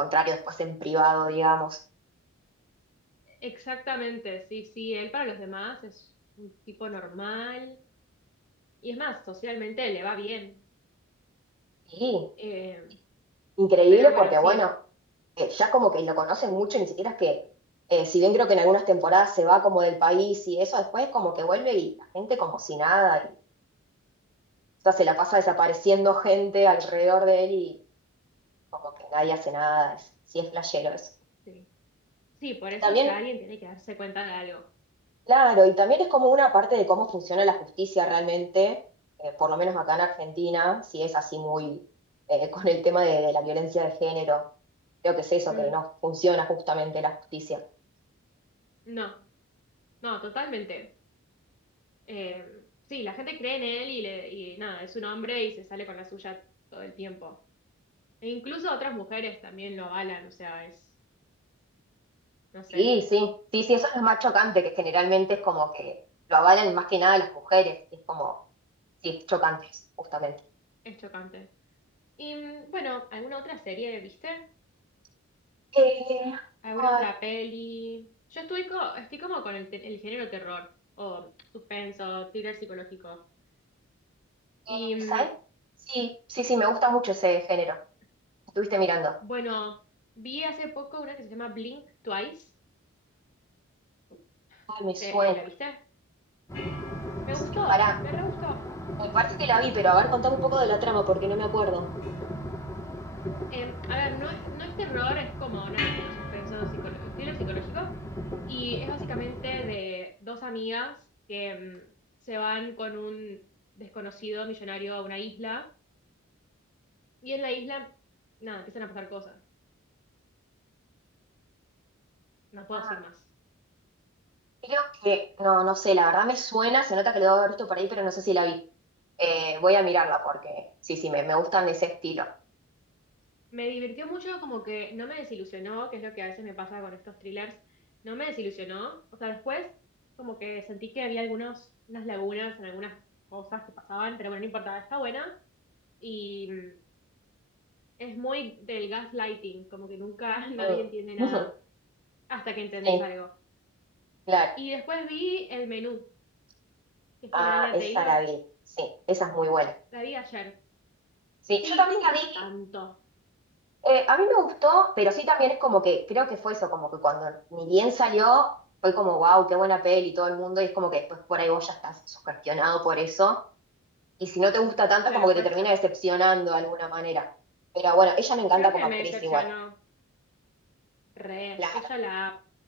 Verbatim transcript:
contrario después en privado, digamos. Exactamente, sí, sí, él para los demás es un tipo normal y es más, socialmente le va bien. Sí, eh, increíble porque sí. bueno, eh, ya como que lo conocen mucho, ni siquiera es que, eh, si bien creo que en algunas temporadas se va como del país y eso, después como que vuelve y la gente como si nada, y, o sea, se la pasa desapareciendo gente alrededor de él y como que nadie hace nada, es, sí es flashero eso. Sí. Sí, por eso también, que alguien tiene que darse cuenta de algo. Claro, y también es como una parte de cómo funciona la justicia realmente, eh, por lo menos acá en Argentina, si es así muy, eh, con el tema de, de la violencia de género, creo que es eso, mm. que no funciona justamente la justicia. No, no, totalmente. Eh, sí, la gente cree en él y, le, y nada, es un hombre y se sale con la suya todo el tiempo. E incluso otras mujeres también lo avalan, o sea, es... No sé. Sí, sí, sí, sí, eso es lo más chocante, que generalmente es como que lo avalan más que nada las mujeres, es como, sí, es chocante, justamente. Es chocante. Y, bueno, ¿alguna otra serie viste? Eh, ¿Alguna uh, otra peli? Yo estoy, co estoy como con el, el género terror, o suspenso, thriller psicológico. Y, ¿sabes? Sí, sí, sí, me gusta mucho ese género. ¿Estuviste mirando? Bueno... Vi hace poco una que se llama Blink Twice. Ay, me suena. ¿La viste? Me gustó, Pará. me re gustó. Me parece que la vi, pero a ver, contame un poco de la trama porque no me acuerdo. Eh, a ver, no, no es terror, es como un suspenso psicológico, thriller psicológico. Y es básicamente de dos amigas que um, se van con un desconocido millonario a una isla. Y en la isla, nada, empiezan a pasar cosas. No puedo decir más. Creo que, no, no sé, la verdad me suena, se nota que lo debo haber visto por ahí, pero no sé si la vi. Eh, voy a mirarla porque sí, sí, me, me gustan de ese estilo. Me divirtió mucho, como que no me desilusionó, que es lo que a veces me pasa con estos thrillers. No me desilusionó, o sea, después como que sentí que había algunos, unas lagunas en algunas cosas que pasaban, pero bueno, no importaba, está buena. Y es muy del gaslighting, como que nunca nadie entiende nada. Hasta que entendés sí. algo. Claro. Y después vi El Menú. Que ah, esa la vi. Sí, esa es muy buena. La vi ayer. Sí, yo también la vi. Tanto. Eh, a mí me gustó, pero sí también es como que, creo que fue eso, como que cuando ni bien salió, fue como, wow, qué buena peli y todo el mundo, y es como que después por ahí vos ya estás sugestionado por eso. Y si no te gusta tanto, claro, como que te termina decepcionando de alguna manera. Pero bueno, ella me encanta como actriz igual. Re, claro. Ella la,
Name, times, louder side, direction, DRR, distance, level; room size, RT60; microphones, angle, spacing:
voice 1, 0.0-1.8 11.9-12.3 13.6-14.7 15.4-17.4 17.9-23.3 24.8-27.8 28.7-30.0 30.3-31.0 32.8-33.1 35.3-38.8 39.2-41.8 42.3-44.4 45.0-47.6 62.7-65.9 66.3-67.8 68.1-68.3 69.0-69.6 70.1-70.3 75.7-76.4 76.8-77.1 84.7-85.3 85.9-87.8 88.6-89.1 94.7-95.3 97.7-97.9 99.0-101.8 122.7-123.0 124.6-128.6 129.2-132.3 150.6-150.8 151.2-151.4 152.8-153.0 154.3-154.6 157.3-158.4 158.8-159.7 161.5-162.3 163.8-168.5 168.8-171.0 171.3-173.4 174.2-177.2 177.7-178.7 179.0-179.4 181.6-181.8, right 2 dB, 25° right, 5 dB, 2.0 m, -23 dB
voice 2, 3.3-6.1 6.4-7.8 8.8-10.6 12.4-13.0 13.9-14.6 31.5-31.6 32.4-34.6 45.5-45.8 48.9-49.2 50.0-50.9 52.1-56.4 56.7-57.4 58.2-60.7 62.5-62.9 70.8-71.5 72.2-74.4 76.6-80.7 81.0-83.2 84.7-85.3 89.2-89.8 90.2-92.4 94.5-94.6 95.0-95.8 97.3-98.6 103.5-107.9 108.5-111.0 111.3-111.9 112.2-113.5 113.8-115.7 117.2-117.9 118.4-119.4 122.5-123.1 133.5-137.6 138.0-139.7 140.2-143.0 143.3-145.3 146.0-146.7 148.0-151.5 152.3-153.3 154.6-156.0 157.2-158.2 159.9-160.5 161.6-163.0 175.1-175.5 178.6-179.7 181.2-182.3, left 2 dB, 35° left, 5 dB, 2.4 m, -35 dB
sound 1, 96.5-99.2 102.0-103.0 105.8-108.7 111.7-111.8, left 4 dB, 85° left, 4.5 m, -41 dB
sound 2, 96.5-109.8, equal, 15° left, 1.7 m, -36 dB
12.5 x 8.4 x 2.6 m, 0.33 s
head